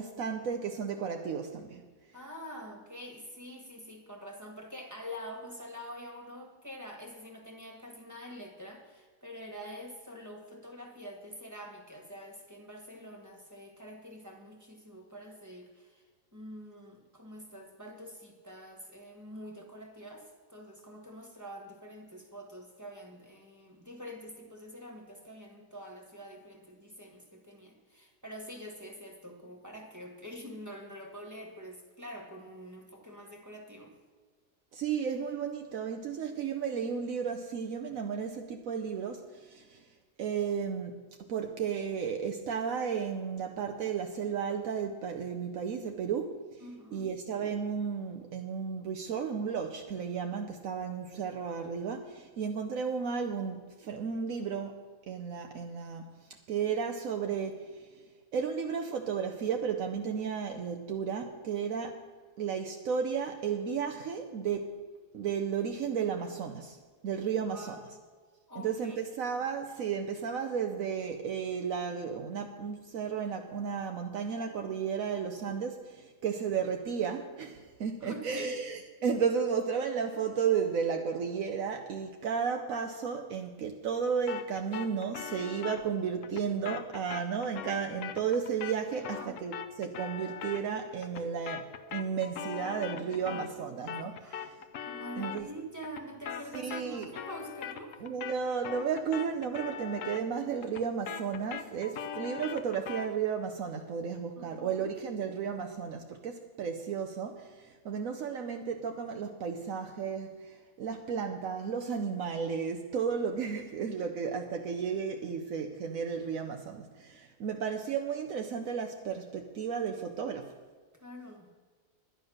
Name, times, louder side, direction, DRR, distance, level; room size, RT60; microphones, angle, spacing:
voice 1, 0.0-1.8 34.7-39.8 40.2-41.0 41.3-46.4 46.9-56.1 56.5-57.9 58.3-62.1 62.4-64.7 65.1-66.8 67.0-67.8 68.6-94.6 95.2-95.5 96.5-97.1 98.0-120.6, right 6 dB, 75° right, 4 dB, 1.2 m, -33 dB
voice 2, 2.1-16.0 16.3-33.9 46.6-47.1 67.3-68.0 68.5-69.0 78.0-78.6 88.9-89.4 92.6-93.7 94.1-94.5 94.8-98.0 104.4-104.9 121.0-121.5, equal, 10° right, 1 dB, 1.7 m, -46 dB
sound 1, 84.3-93.6 93.9-103.2, left 8 dB, 70° left, 1.1 m, -42 dB
10.5 x 10.5 x 6.4 m, 1.5 s
omnidirectional pair, 1.5 m